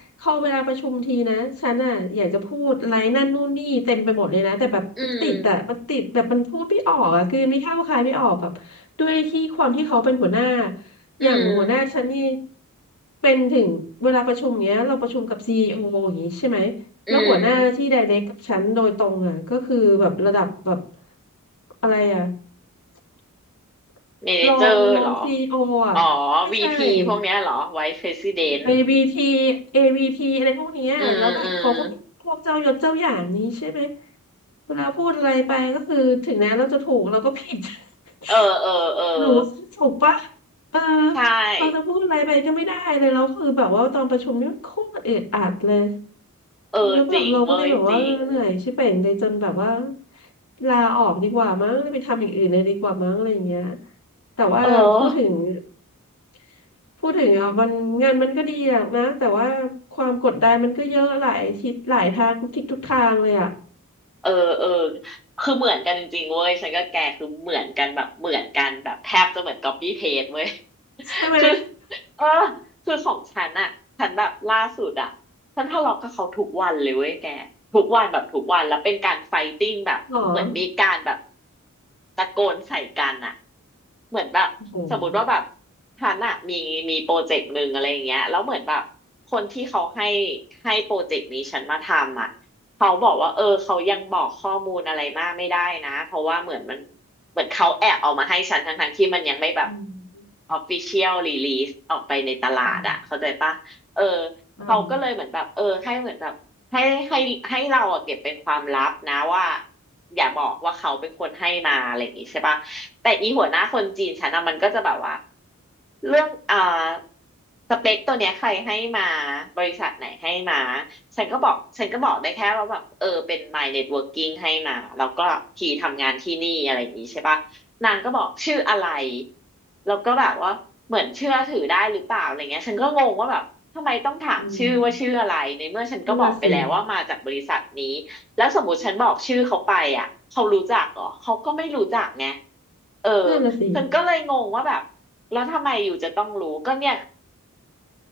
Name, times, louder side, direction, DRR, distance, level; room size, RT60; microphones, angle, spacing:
voice 1, 0.2-10.7 11.2-12.4 13.2-16.8 17.1-20.8 21.8-22.3 24.4-26.0 26.6-27.1 28.6-31.8 32.2-33.9 34.7-37.8 38.2-38.4 39.2-39.4 39.8-40.3 40.7-41.2 41.6-46.0 46.8-49.9 50.6-53.8 54.4-55.6 57.0-63.5 71.1-71.5 80.1-80.5 84.7-85.2 99.6-100.2 102.7-102.9 104.6-104.9 134.4-134.8 136.1-136.7 143.3-143.8, left 1 dB, 85° left, 2 dB, 3.8 m, -20 dB
voice 2, 5.0-5.5 11.2-11.7 17.1-17.6 24.2-25.3 25.9-28.7 31.0-31.9 38.3-39.4 41.1-41.7 46.7-48.4 54.6-55.2 64.2-70.6 71.1-71.6 71.9-72.5 72.9-73.7 74.0-75.1 75.6-77.5 77.7-80.0 80.3-81.2 82.2-83.3 84.1-84.5 84.9-85.4 86.0-88.8 89.3-92.3 92.8-96.8 97.4-99.7 100.5-104.3 104.7-106.3 106.7-109.6 110.1-115.2 116.0-117.0 117.7-127.4 127.8-129.2 129.9-130.6 130.9-133.4 133.7-142.4 143.0-143.4 143.7-144.8 145.3-147.0, equal, ahead, 2 dB, 1.6 m, -22 dB
14.0 x 5.8 x 9.2 m, 0.41 s
head